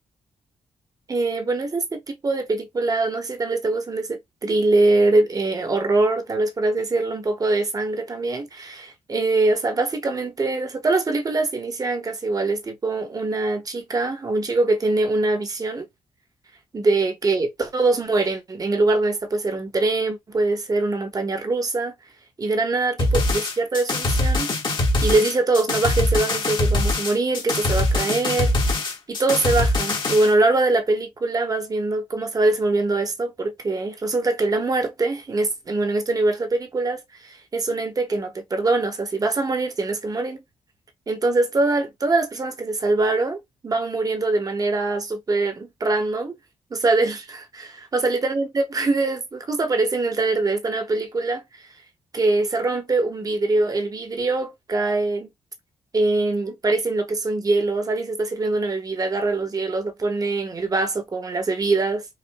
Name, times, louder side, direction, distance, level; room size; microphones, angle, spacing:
voice 1, 1.1-15.9 16.7-21.9 22.4-24.5 25.0-40.4 41.1-46.3 46.7-51.4 52.1-55.3 55.9-62.0, right 2 dB, 35° right, 1.4 m, -23 dB
sound 1, 23.0-30.3, left 2 dB, 45° left, 1.8 m, -22 dB
5.1 x 2.5 x 2.3 m
cardioid pair, 110°, 11 cm